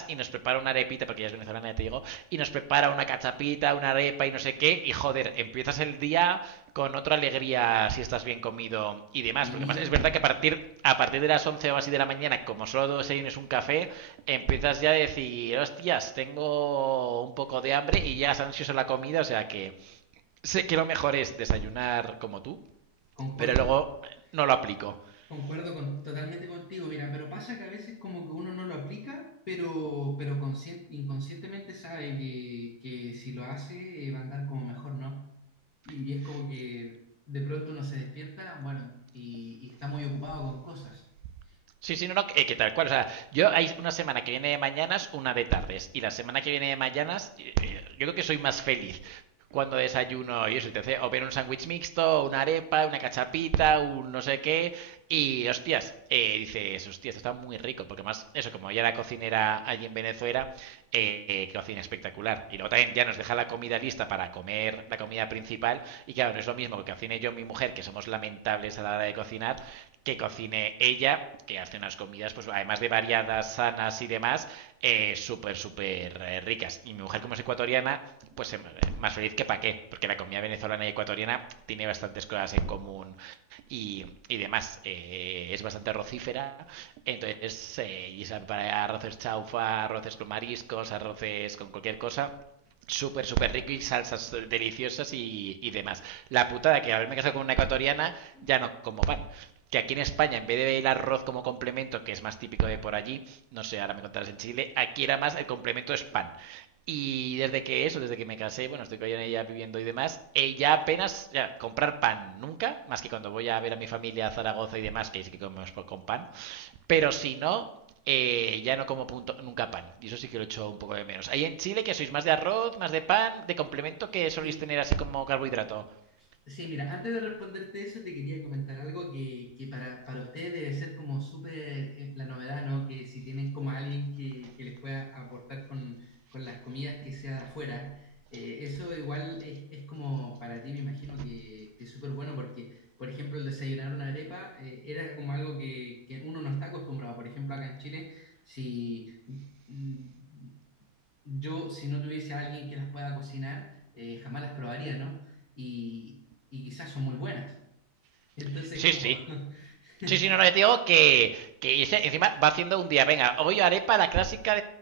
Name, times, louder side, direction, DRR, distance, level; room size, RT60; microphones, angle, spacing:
voice 1, 0.0-10.6 10.8-20.0 20.4-22.6 23.4-23.8 24.3-25.0 41.8-49.2 49.5-71.2 71.5-78.0 78.4-79.7 80.0-81.4 81.7-92.3 92.9-117.7 118.1-125.8 158.8-159.2 160.1-164.6, right 11 dB, 80° right, 11 dB, 1.9 m, -29 dB
voice 2, 9.4-10.1 23.2-23.8 25.3-35.3 35.8-37.0 37.3-41.0 41.5-41.6 98.4-98.5 124.4-124.6 126.2-150.6 151.2-156.2 156.5-157.6 158.4-160.4, equal, 70° left, -3 dB, 0.8 m, -37 dB
11.5 x 5.0 x 7.9 m, 0.79 s
omnidirectional pair, 4.4 m